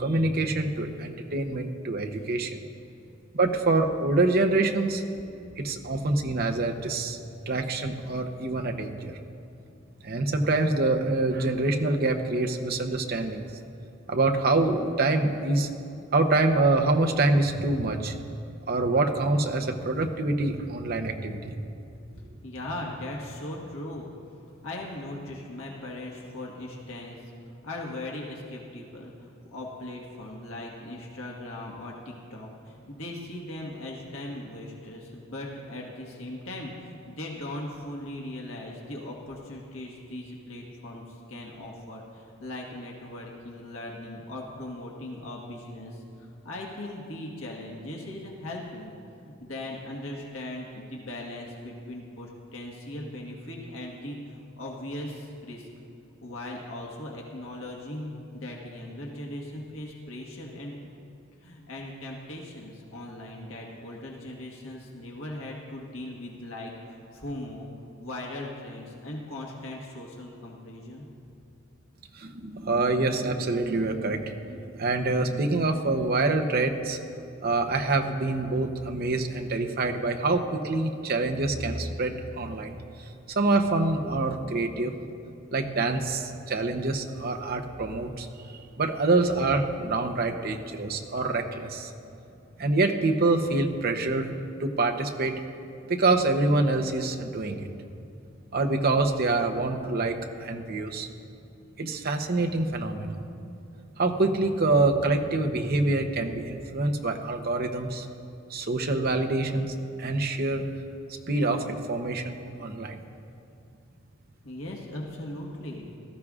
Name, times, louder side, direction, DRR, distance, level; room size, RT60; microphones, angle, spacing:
voice 1, 0.0-2.6 3.3-5.0 5.6-7.2 7.5-9.2 10.0-13.5 14.1-15.7 16.1-18.2 18.7-21.6 72.1-77.0 77.4-82.8 83.4-84.9 85.5-88.3 88.8-91.9 92.6-94.3 94.6-95.3 95.9-97.6 98.5-101.1 101.8-103.2 104.0-108.1 108.5-110.7 111.3-113.0, right 2 dB, 50° right, 4 dB, 0.8 m, -26 dB
voice 2, 22.4-24.1 24.6-27.2 27.6-46.0 46.4-49.0 49.2-54.2 54.6-55.7 56.2-60.7 61.4-67.7 68.0-71.0 114.4-115.9, left 1 dB, 85° left, -2 dB, 1.5 m, -39 dB
18.0 x 13.5 x 2.4 m, 2.6 s
head